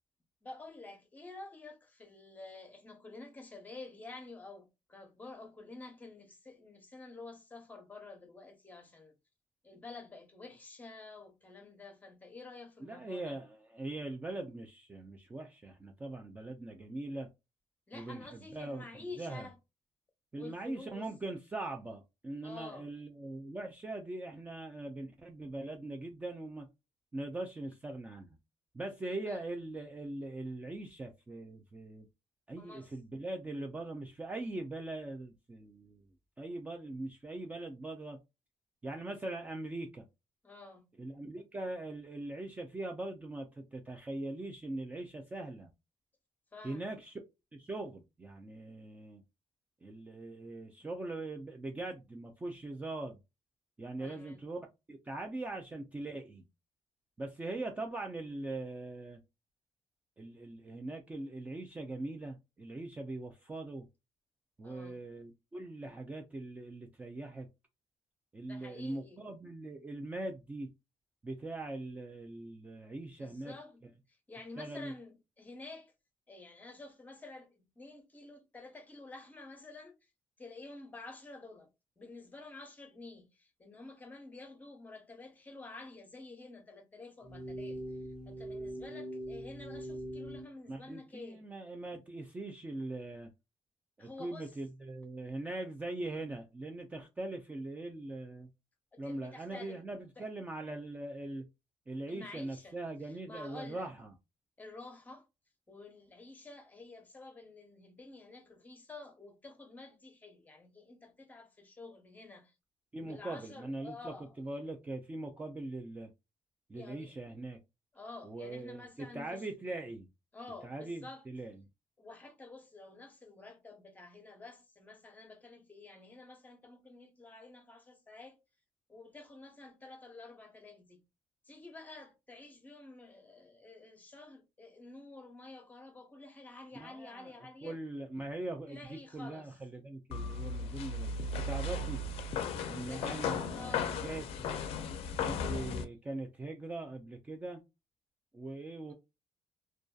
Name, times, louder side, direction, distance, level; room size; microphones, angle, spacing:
voice 1, 0.4-9.2 9.6-13.4 17.9-19.6 20.3-21.1 22.4-22.9 29.3-29.4 32.6-32.9 40.4-40.9 46.5-46.9 50.8-50.9 54.0-54.4 64.6-65.0 68.4-69.2 73.2-73.8 74.1-75.9 76.3-80.1 80.4-81.7 82.0-87.8 88.3-91.4 94.0-94.5 99.0-99.8 100.2-100.3 102.1-103.9 104.6-105.3 105.7-112.5 113.0-114.4 116.7-117.1 117.9-119.4 120.3-121.2 122.0-128.4 128.9-131.0 131.5-137.8 138.7-139.6 142.9-143.2 143.5-144.1 145.3-145.6, left 3 dB, 15° left, 0.7 m, -50 dB
voice 2, 12.8-17.3 17.9-18.8 19.2-19.5 20.3-26.7 27.1-28.4 28.7-32.1 32.5-36.1 36.4-38.2 38.8-40.1 41.0-45.7 46.6-47.2 47.5-49.2 49.8-53.2 53.8-54.6 54.9-56.5 57.2-59.2 60.2-63.9 64.6-67.5 68.3-70.7 71.2-73.5 74.6-74.9 90.7-93.3 94.0-98.5 99.0-101.5 101.9-104.1 112.9-116.1 116.7-117.6 118.2-120.1 120.6-121.7 136.8-137.3 137.6-142.0 142.7-144.6 145.2-147.6 148.3-148.9, right 2 dB, 15° right, 0.3 m, -41 dB
sound 1, 87.2-90.4, right 1 dB, 70° right, 1.1 m, -42 dB
sound 2, 140.1-145.8, left 4 dB, 80° left, 0.4 m, -36 dB
2.6 x 2.3 x 2.3 m
cardioid pair, 135°, 10 cm